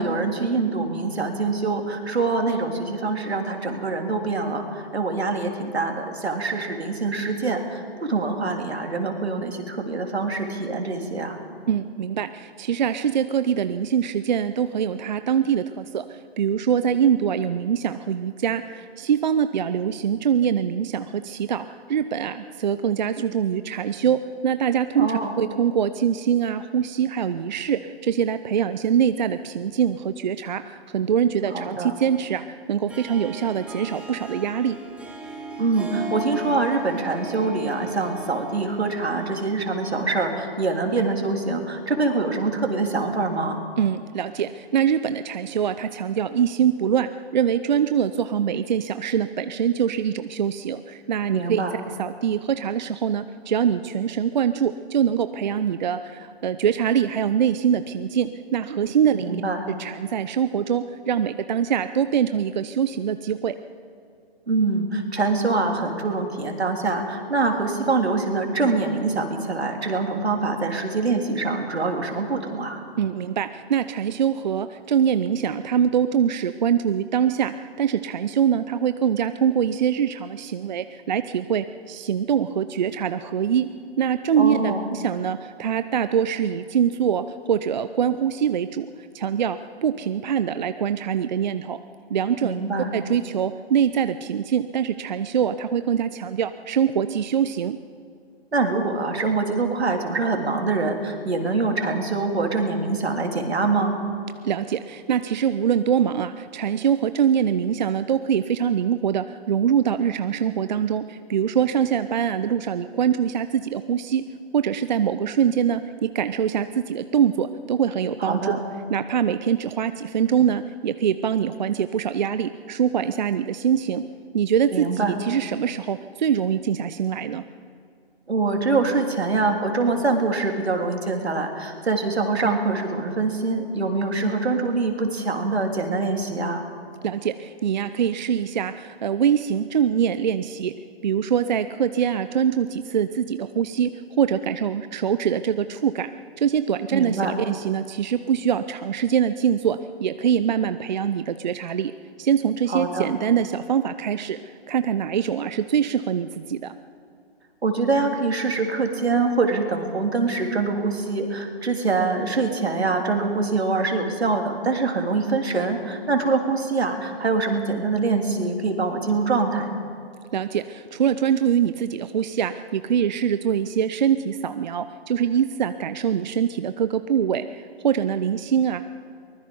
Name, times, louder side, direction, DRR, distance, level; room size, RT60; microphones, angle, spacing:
voice 1, 0.0-11.4 25.0-25.3 31.5-31.9 35.6-43.6 51.3-51.7 59.1-59.6 64.5-72.8 84.3-84.9 92.4-92.9 98.5-104.0 118.2-118.6 124.7-125.1 128.3-136.6 146.9-147.3 152.7-153.1 157.6-169.8, right 3 dB, 80° right, 3 dB, 3.5 m, -24 dB
voice 2, 11.7-34.8 43.8-51.6 52.0-59.4 59.7-63.6 73.0-83.7 84.0-88.9 89.1-91.8 92.1-92.5 92.9-97.8 104.4-114.2 114.5-118.5 118.9-124.0 124.3-127.4 137.0-140.7 141.0-146.1 146.4-151.9 152.2-156.7 170.3-178.8, right 8 dB, 45° right, 11 dB, 0.6 m, -23 dB
Harp, 32.9-40.6, right 2 dB, 5° right, 1.6 m, -38 dB
23.5 x 20.5 x 5.4 m, 2.4 s
figure-of-eight pair, 145°, 32 cm